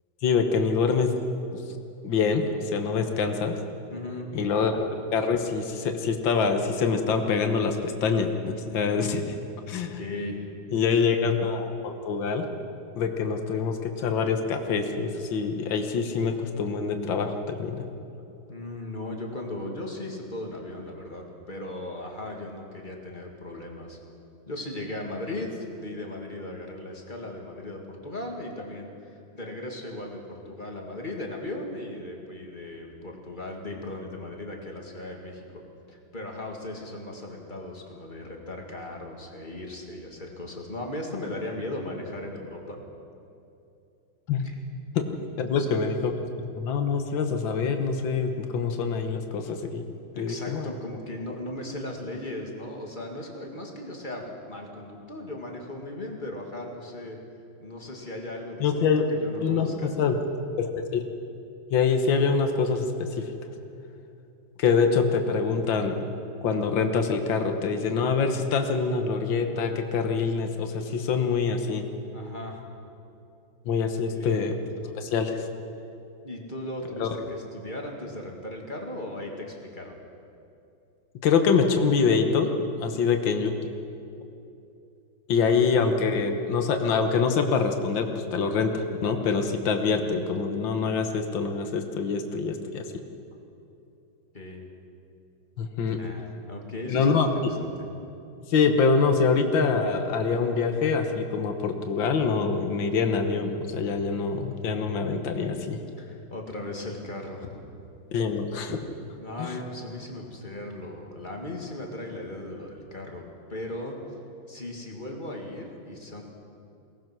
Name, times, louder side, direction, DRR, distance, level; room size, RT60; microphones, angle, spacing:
voice 1, 0.2-1.1 2.0-2.4 2.7-3.6 4.3-9.4 9.7-10.0 10.7-12.5 13.0-17.9 44.3-44.5 45.0-45.1 45.4-46.1 46.6-49.8 50.2-50.7 58.6-59.0 59.4-60.2 60.6-61.0 61.7-63.1 64.6-66.0 66.4-71.8 73.7-74.5 75.0-75.4 77.0-77.1 81.2-82.5 82.8-83.5 85.3-92.8 95.6-96.0 96.9-97.3 98.5-105.8 108.1-108.8 109.4-109.6, left 5 dB, 75° left, 5 dB, 2.0 m, -25 dB
voice 2, 3.9-4.5 9.7-10.6 18.5-24.0 24.5-35.6 35.9-42.8 45.2-45.7 50.1-57.2 57.6-59.9 72.1-72.7 74.1-74.4 76.2-80.0 83.1-83.4 94.3-94.7 95.8-97.2 97.6-97.9 106.0-107.6 109.2-113.2 113.5-114.0 114.5-116.2, left 1 dB, 25° left, 1 dB, 2.4 m, -37 dB
22.5 x 18.5 x 6.2 m, 2.7 s
omnidirectional pair, 2.1 m